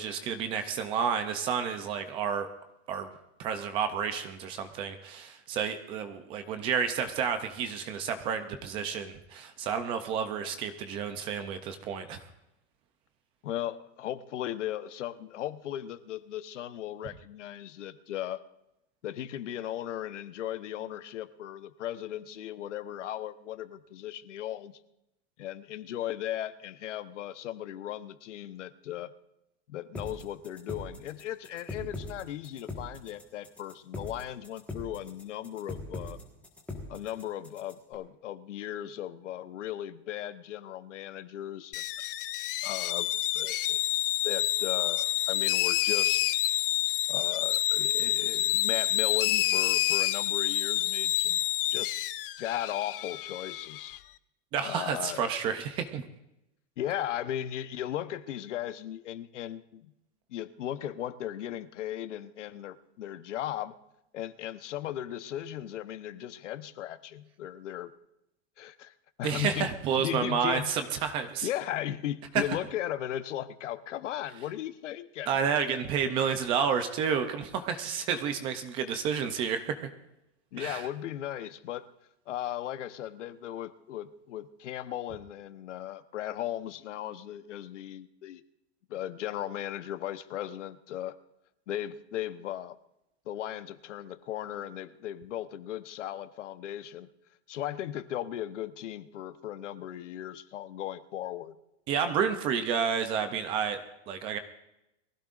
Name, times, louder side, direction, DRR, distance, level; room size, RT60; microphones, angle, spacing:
voice 1, 0.0-2.5 2.9-3.1 3.4-12.2 54.5-56.1 69.2-71.5 72.3-72.4 75.3-79.9 80.6-80.8 101.9-103.8 104.1-104.4, right 7 dB, 15° right, 9 dB, 0.5 m, -30 dB
voice 2, 13.4-18.4 19.0-24.8 25.4-29.1 29.7-36.2 36.9-41.8 42.6-43.1 43.3-43.8 44.2-46.2 47.1-51.4 51.7-52.0 52.4-53.9 54.6-55.2 56.8-59.9 60.3-63.7 64.1-67.9 68.6-69.7 70.0-70.7 71.4-75.4 80.5-81.9 82.3-88.4 88.9-91.1 91.7-92.8 93.3-97.1 97.5-101.6, left 12 dB, 85° left, 12 dB, 1.0 m, -37 dB
sound 1, 29.9-37.9, left 2 dB, 5° left, 1.5 m, -41 dB
sound 2, 41.7-54.0, left 15 dB, 50° left, 0.5 m, -28 dB
22.5 x 16.0 x 2.5 m, 0.87 s
supercardioid pair, 175°, 35 cm